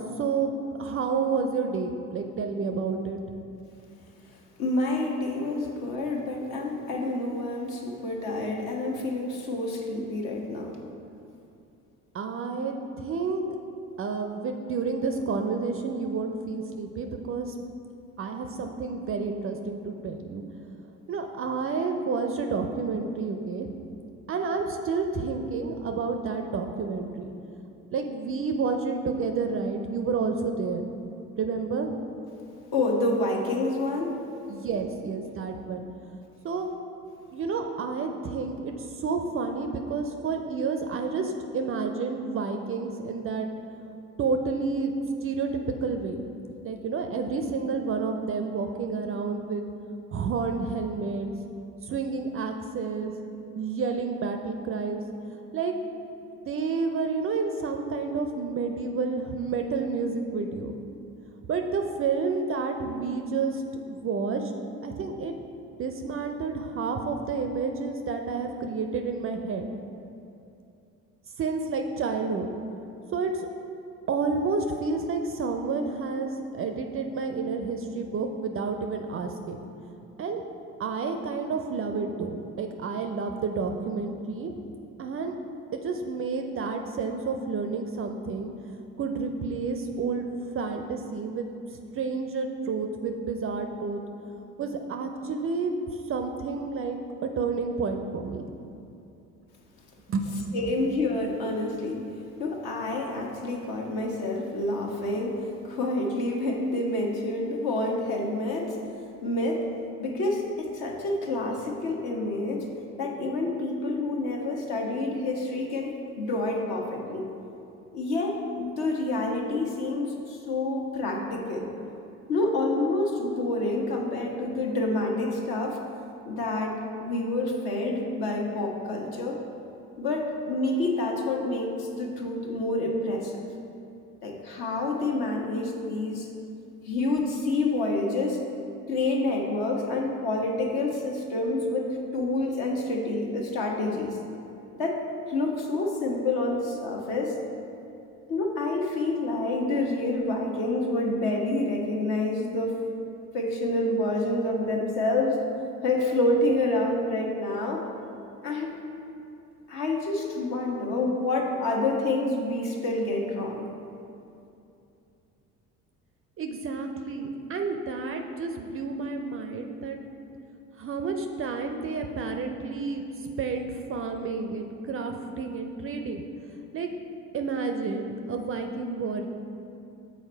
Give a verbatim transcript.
So, how was your day? Like, tell me about it. My day was good, but I'm, I don't know why I'm super tired and I'm feeling so sleepy right now. I think uh, with, during this conversation you won't feel sleepy because I have something very interesting to tell you. You know, I watched a documentary, okay, and I'm still thinking about that documentary. Like we watched it together, right? You were also there, remember? Oh, the Vikings one? Yes, yes, that one. So, you know, I think it's so funny because for years I just imagined Vikings in that totally stereotypical way. Like, you know, every single one of them walking around with horned helmets, swinging axes, yelling battle cries. Like, they were, you know, in some kind of medieval metal music video. But the film that we just watched, I think it dismantled half of the images that I have created in my head since like childhood. So it's almost feels like someone has edited my inner history book without even asking. And I kind of love it too. Like I love the documentary and it just made that sense of learning something could replace old fantasy with stranger truth, with bizarre truth, was actually something like a turning point for me. Same here, honestly. No, I actually caught myself laughing quietly when they mentioned horned helmets myth because it's such a classical image that even people who never studied history can draw it perfectly. Yet the reality seems so practical. No, almost boring compared to the dramatic stuff that we were fed by pop culture. But maybe that's what makes the truth more impressive. Like how they manage these huge sea voyages, trade networks, and political systems with tools and strate- strategies that look so simple on the surface. You know, I feel like the real Vikings would barely recognize the f- fictional versions of themselves like floating around right now. And I just wonder what other things we still get wrong. Exactly. And that just blew my mind that how much time they apparently spent farming and crafting and trading. Like, imagine a Viking warrior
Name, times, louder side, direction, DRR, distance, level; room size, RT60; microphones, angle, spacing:
voice 1, 0.0-3.2 5.6-5.7 12.1-13.4 14.0-17.5 18.2-20.4 21.1-23.7 24.3-27.3 27.9-30.9 31.4-31.9 34.5-35.8 36.4-36.7 37.3-43.5 44.2-44.9 45.2-46.2 46.6-49.6 50.1-51.3 51.8-53.1 53.6-55.0 55.5-55.7 56.2-60.7 61.5-63.6 63.9-64.5 64.8-65.3 65.8-69.6 71.4-72.5 73.1-73.5 74.1-79.6 80.2-80.4 80.8-84.5 85.0-85.4 85.7-88.5 89.0-91.5 92.0-94.0 94.6-98.5 100.1-100.7 166.4-170.0 170.8-173.1 173.4-176.2 176.7-176.9 177.3-179.3, right 4 dB, 30° right, 5 dB, 0.5 m, -30 dB
voice 2, 4.6-10.8 32.7-34.1 100.5-102.0 102.4-105.4 105.6-108.8 109.2-109.6 110.0-112.7 113.0-117.2 117.9-121.7 122.3-125.8 126.2-129.4 130.0-133.4 134.2-136.3 136.9-138.4 138.9-144.1 144.8-145.0 145.3-147.3 148.3-152.8 153.3-155.4 155.8-157.8 158.4-158.7 159.7-163.7, left 2 dB, 55° left, 0 dB, 1.1 m, -28 dB
6.9 x 4.2 x 4.5 m, 2.6 s
figure-of-eight pair, 55°, 44 cm